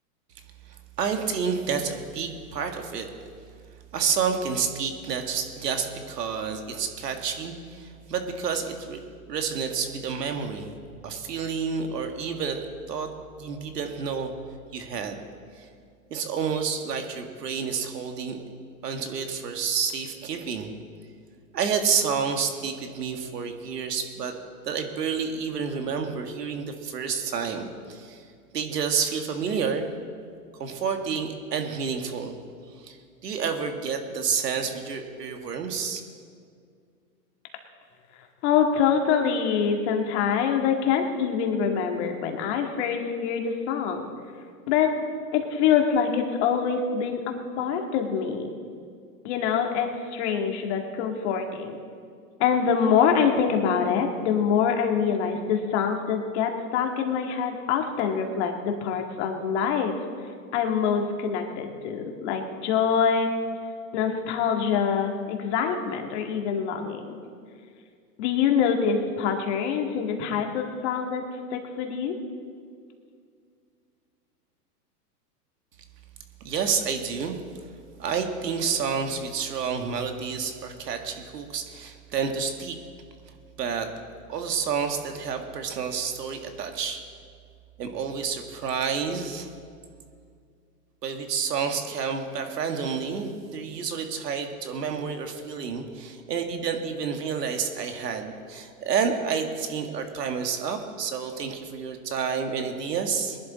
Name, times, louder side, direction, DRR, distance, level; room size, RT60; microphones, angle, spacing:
voice 1, 0.7-3.1 3.9-9.0 9.3-10.8 11.0-13.1 13.4-14.3 14.7-15.2 15.5-15.7 16.1-18.4 18.8-20.7 21.5-24.3 24.6-28.3 28.5-29.9 30.6-32.4 32.8-33.0 33.2-36.0 76.4-77.4 78.0-82.8 83.6-83.9 84.3-87.0 87.8-89.5 91.0-103.4, right 6 dB, 80° right, 5 dB, 1.9 m, -29 dB
voice 2, 38.4-44.1 44.7-44.9 45.3-47.2 47.6-48.5 49.2-51.7 52.4-60.0 60.5-63.3 63.9-67.2 68.2-71.2 71.5-72.2, left 7 dB, 45° left, 3 dB, 1.9 m, -25 dB
21.0 x 11.5 x 4.1 m, 2.2 s
hypercardioid pair, 135°, 48 cm